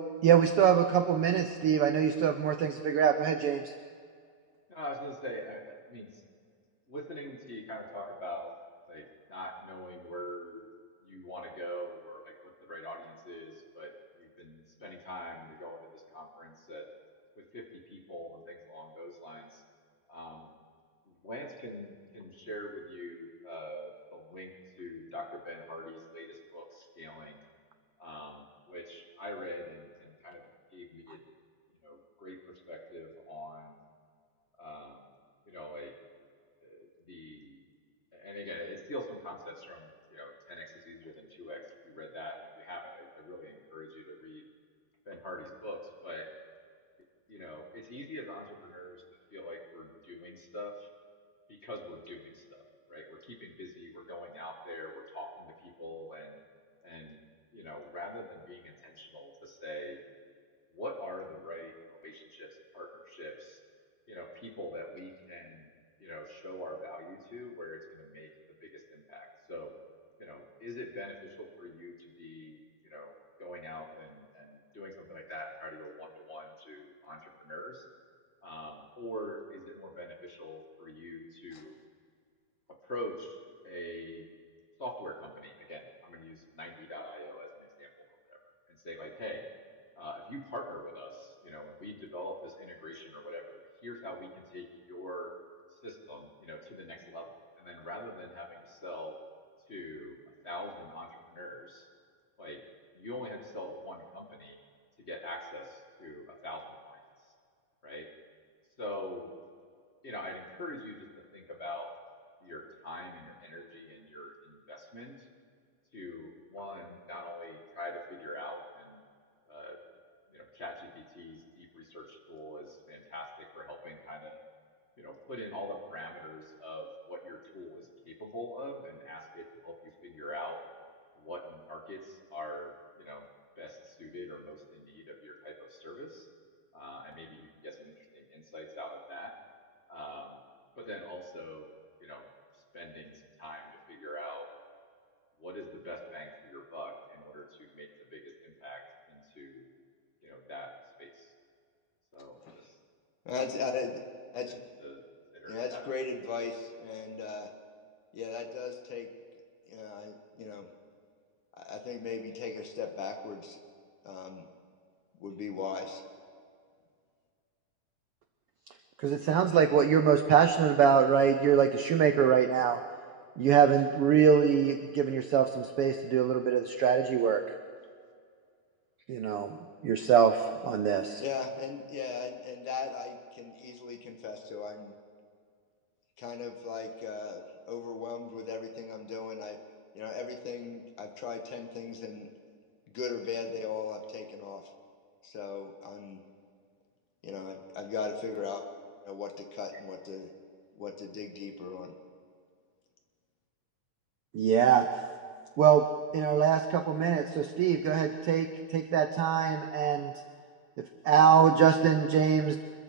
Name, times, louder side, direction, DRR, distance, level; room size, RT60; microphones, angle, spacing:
voice 1, 0.2-3.7 169.0-172.8 173.4-177.5 179.1-179.6 179.8-181.2 204.3-205.0 205.6-205.8 206.1-210.1 210.8-212.6, right 8 dB, 90° right, 8 dB, 1.2 m, -24 dB
voice 2, 4.7-6.2 6.9-8.5 8.9-10.7 11.0-16.9 17.4-19.6 20.1-20.5 21.1-27.4 28.0-30.4 30.7-31.2 31.8-33.8 34.6-35.0 35.5-35.9 36.6-37.6 38.1-44.4 45.0-46.3 47.3-49.0 49.3-50.9 51.5-56.4 56.8-60.0 60.7-62.5 62.7-63.6 64.1-65.7 66.0-68.3 68.6-69.7 70.2-77.8 78.4-81.8 82.8-83.4 83.6-84.3 84.8-88.4 88.7-89.4 90.0-95.3 95.8-99.2 99.7-100.2 100.4-101.9 102.4-102.6 102.9-104.6 105.0-107.0 107.8-108.1 108.8-109.3 110.0-111.9 112.4-115.3 115.9-119.0 119.5-119.8 120.3-124.4 125.0-130.6 131.2-133.2 133.6-136.3 136.7-139.3 139.9-140.4 140.8-141.7 142.0-142.3 142.7-143.1 143.4-144.5 145.4-149.6 150.2-150.7 151.0-151.3 152.1-152.8 154.5-155.0 155.3-155.9, left 1 dB, 30° left, 2 dB, 1.4 m, -44 dB
voice 3, 153.3-153.9 154.3-154.5 155.5-157.5 158.1-159.1 159.7-160.7 161.6-163.6 164.0-164.4 165.2-166.0 181.2-184.9 186.2-189.6 189.9-192.3 192.9-194.6 195.2-196.2 197.2-198.6 199.0-200.3 200.7-201.9, left 5 dB, 70° left, 5 dB, 3.0 m, -38 dB
26.0 x 22.0 x 5.1 m, 2.1 s
omnidirectional pair, 3.7 m